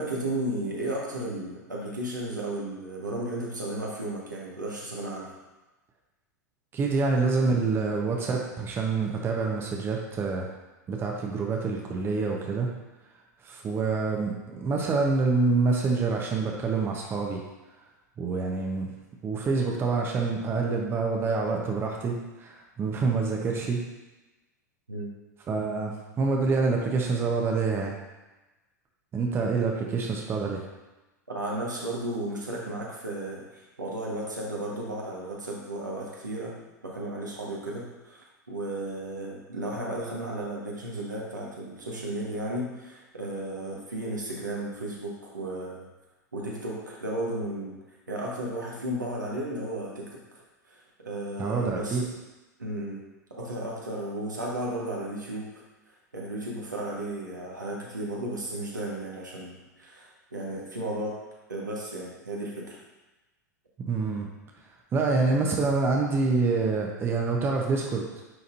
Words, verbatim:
كلمني ايه اكتر الابلكيشنز او البرامج اللي انت بتستخدمها في يومك، يعني ما تقدرش تستغنى عنها؟ اكيد يعني لازم الواتساب عشان اتابع المسجات آه، بتاعت الجروبات الكلية وكده. ومثلا الماسنجر عشان بتكلم مع اصحابي، ويعني وفيسبوك طبعا عشان اقلب بقى واضيع وقت براحتي وما اذاكرش. مم. فهم دول يعني الابلكيشنز اللي بقعد عليها يعني. انت ايه الابلكيشنز بتقعد عليها؟ انا عن نفسي برضو مشترك معاك في موضوع الواتساب ده، برضو بقعد على الواتساب اوقات كتيرة بكلم عليه صحابي وكده. ولو احنا بقى دخلنا على الابلكيشنز اللي هي بتاعت السوشيال ميديا يعني، آه، في انستجرام وفيسبوك و... وتيك توك ده برضه من يعني اكتر واحد فيهم بقعد عليه اللي هو تيك توك. اه آه، ده اكيد. بس مم، اكتر اكتر وساعات بقعد برضه على اليوتيوب. يعني اليوتيوب بتفرج عليه على حاجات كتير برضه، بس مش دايما يعني عشان يعني في موضوع، بس يعني هي دي الفكرة. مم. لا يعني مثلا عندي آه، يعني لو تعرف ديسكورد.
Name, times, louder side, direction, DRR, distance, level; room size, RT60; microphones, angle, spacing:
voice 1, 0.0-5.3 24.9-25.1 31.3-36.6 36.8-45.9 46.3-47.8 48.1-50.4 50.7-52.0 52.6-53.0 53.3-55.6 56.1-61.2 61.5-62.8, right 1 dB, 80° right, -3 dB, 1.5 m, -34 dB
voice 2, 6.7-10.5 10.9-12.7 13.4-17.4 18.2-18.9 19.2-23.8 25.5-28.0 29.1-30.6 51.4-52.0 63.9-64.3 64.9-68.0, right 4 dB, 25° right, 0 dB, 1.0 m, -26 dB
9.6 x 4.1 x 2.7 m, 1.1 s
figure-of-eight pair, 90°, 10 cm